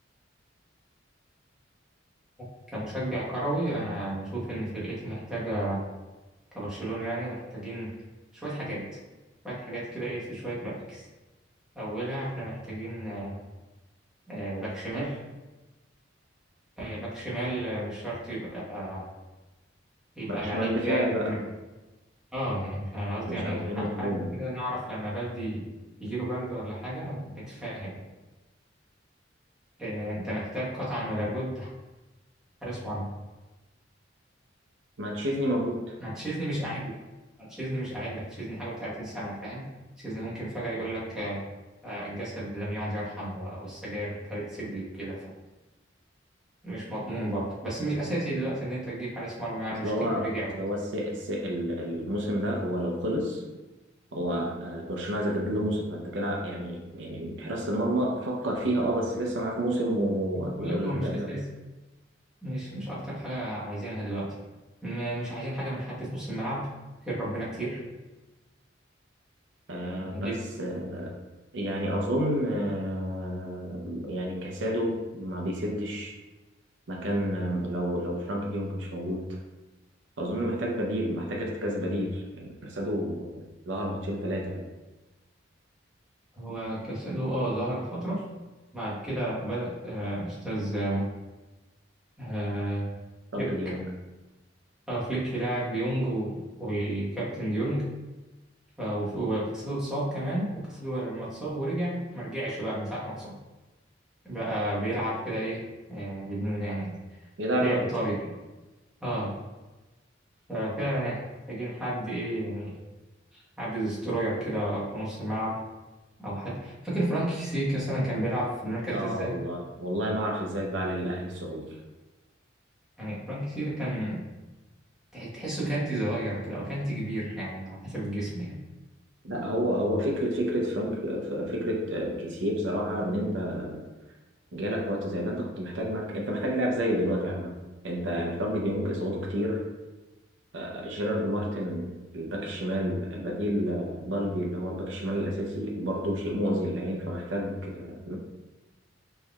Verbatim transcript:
كمشجع كروي أنا بشوف إن فرقتي محتاجة، كبرشلونة يعني محتاجين شوية حاجات شوية حاجات كده إيه في شوية مراكز. أولها إحنا محتاجين آه، باك شمال. آه، باك شمال آه، مش شرط يبقى باك يبقى شمال لعيب دفاعي جامد. بقى. اه يعني انا قصدي مش يعني ح- هجوم حد وكده. كده نعرف لما بلدي يجيله برد ولا حاجة نتفاهم. آه، انت محتاج قطعا ولا بد حارس مرمى. ما تشيزني موجود. ما تشيزني مش قاعد لك ما تشيزني مش قاعد لك تشيزني حاجة و30 سنة فاهم. تشيزني ممكن فجأة يقول لك آه، آه، الجسد لم يعد يرحم والسجاير كانت صدري كده، فمش مضمون برضه، بس مش أساسي دلوقتي إن أنت تجيب حارس مرمى يعني اصل مش كده هو رجع وكده. هو الس... الس... ال- الموسم ده هو لو خلص، هو آه، برشلونة عايز يجدد له موسم. فانت كده يعني يعني حراسة المرمى فكر فيها اه، بس لسه معاك موسم و... بقول لك هو مش وتقريبا. أساسي، مش مش أكتر حاجة عايزينها دلوقتي. م- مش عايزين حاجة من حد في نص الملعب، خير ربنا كتير. آه بس آه يعني أظن آه يعني كاسادو ما بيسدش مكان. آه، لو لو فرانك ديونج مش موجود، أظن محتاج بديل، محتاج ارتكاز بديل. يعني كاسادو ظهر ماتشين ثلاثة. هو كاسادو اه ظهر فترة، بعد كده بدأ آه، أستاذ آه، فرانك فليك. ديونج. اه فليك يلعب ديونج و- وكابتن ديونج. ف- وف- وكاسادو اتصاب كمان، وكاسادو لما اتصاب ورجع ما رجعش بقى من ساعة ما اتصاب، بقى بيلعب كده ايه آه، بدون يعني يلعب لعب وقت. طري كده. اه ففعلا احنا محتاجين حد ايه يعني، حد ديستروير كده في نص الملعب، او حد فاكر فرانكي سيك مثلا كان بيلعب في المركز ده اه ازاي. والله والله ما اعرف ازاي اتباع للاهلي السعودي. يعني فرانكي سيك ده كان تح- تحسه كانتي صغير كده او كانتي كبير يعني على حسب الجسم يعني. لا، هو هو فكره فكره فرانك، ف- فكره آه، كيسيه بصراحه، ان انت جالك وقت زي ده انت كنت محتاج معك، انت محتاج لاعب زيه دلوقتي عامه. انت يعني فرانك ديونج اصاباته كتير. آه، جيرارد مارتن الباك الشمال بديل آه، بالدي اللي هو الباك الشمال الاساسي برضه شيء مؤذي للعين، فمحتاج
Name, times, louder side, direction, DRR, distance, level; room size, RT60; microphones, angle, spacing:
voice 1, 2.7-5.8 6.5-7.9 8.3-9.0 9.4-11.1 11.7-13.4 14.3-15.2 16.8-19.1 20.2-21.3 22.3-25.6 26.0-28.0 29.8-31.7 32.6-33.1 36.0-36.9 37.4-39.6 40.0-41.4 41.8-45.2 46.6-50.6 60.3-61.4 62.4-64.3 64.8-66.7 67.0-67.8 70.0-70.4 86.4-88.2 88.7-91.1 92.2-92.9 93.3-93.8 94.9-97.8 98.8-103.3 104.2-105.6 105.9-106.9 107.6-108.3 109.0-109.3 110.5-112.7 113.3-115.6 116.2-119.4 123.0-124.2 125.1-128.6, right 1 dB, 5° right, -9 dB, 1.1 m, -32 dB
voice 2, 20.3-21.3 23.2-24.3 35.0-35.9 49.7-50.3 50.6-53.4 54.1-61.3 69.7-70.3 70.6-71.2 71.5-76.1 76.9-79.3 80.2-83.3 83.7-84.6 93.3-93.9 107.4-107.8 118.9-121.7 129.2-133.8 134.5-137.6 137.8-139.6 140.5-148.2, equal, 70° right, -1 dB, 0.6 m, -30 dB
4.5 x 3.2 x 2.3 m, 1.1 s
head